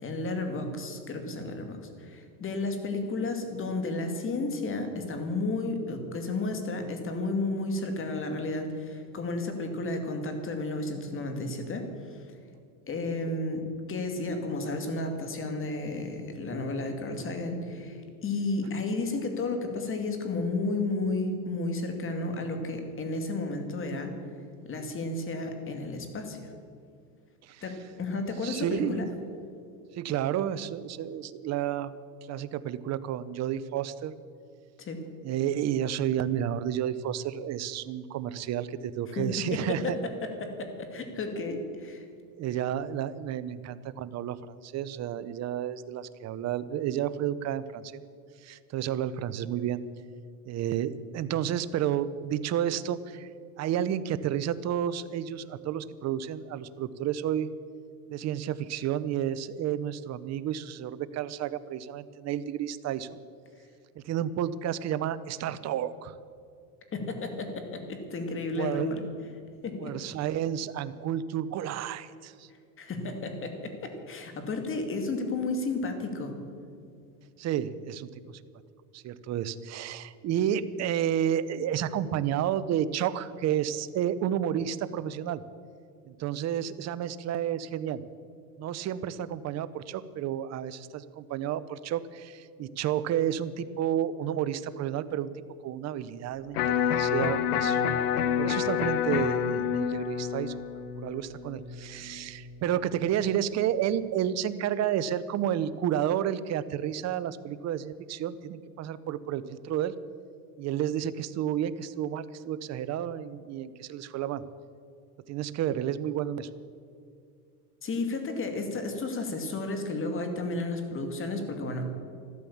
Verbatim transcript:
en Letterboxd, creo que es en Letterboxd, de las películas donde la ciencia está muy, que se muestra, está muy, muy cercana a la realidad, como en esta película de Contacto de mil novecientos noventa y siete, eh, que es ya, como sabes, una adaptación de la novela de Carl Sagan. Y ahí dicen que todo lo que pasa ahí es como muy, muy, muy cercano a lo que en ese momento era la ciencia en el espacio. ¿Te, ¿te acuerdas sí, de esa película? Sí, claro, es, es, es la clásica película con Jodie Foster. Sí. Eh, y yo soy admirador de Jodie Foster, es un comercial que te tengo que decir. Ok. Ella la, me, me encanta cuando habla francés, o sea, ella es de las que habla, ella fue educada en Francia, entonces habla el francés muy bien. Eh, entonces, pero dicho esto, hay alguien que aterriza a todos ellos, a todos los que producen, a los productores hoy de ciencia ficción, y es eh, nuestro amigo y sucesor de Carl Sagan, precisamente Neil deGrasse Tyson. Él tiene un podcast que se llama Star Talk. Está increíble el nombre. Where science and culture collide. Aparte, es un tipo muy simpático. Sí, es un tipo simpático, cierto es. Y eh, es acompañado de Chuck, que es eh, un humorista profesional. Entonces, esa mezcla es genial. No siempre está acompañado por Chuck, pero a veces está acompañado por Chuck. Y Chuck es un tipo, un humorista profesional, pero un tipo con una habilidad, una inteligencia. Pues, por eso está frente de Neil deGrasse Tyson, por algo está con él. Pero lo que te quería decir es que él, él se encarga de ser como el curador, el que aterriza las películas de ciencia ficción, tienen que pasar por, por el filtro de él, y él les dice que estuvo bien, que estuvo mal, que estuvo exagerado y, y en qué se les fue la mano. Lo tienes que ver, él es muy bueno en eso. Sí, fíjate que esta, estos asesores que luego hay también en las producciones, porque bueno,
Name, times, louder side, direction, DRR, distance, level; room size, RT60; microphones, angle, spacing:
voice 1, 0.0-12.2 12.9-13.6 13.9-24.1 24.6-26.4 27.6-29.0 34.8-35.0 39.1-42.0 66.9-69.0 69.6-70.0 72.8-76.4 117.8-121.9, left 2 dB, 25° left, 5 dB, 2.4 m, -32 dB
voice 2, 28.4-29.1 29.9-31.9 32.3-34.1 35.2-40.0 42.4-48.0 48.4-49.8 50.5-53.3 53.6-57.5 58.1-63.2 64.0-66.1 68.5-68.9 69.8-72.5 77.4-78.4 78.9-85.4 86.0-88.0 88.6-95.3 95.6-97.8 98.4-109.9 110.6-114.4 115.3-116.5, right 10 dB, 35° right, 15 dB, 0.8 m, -31 dB
Electric guitar, 96.5-102.6, left 9 dB, 80° left, 1.2 m, -28 dB
14.0 x 13.0 x 7.2 m, 2.4 s
supercardioid pair, 120°, 46 cm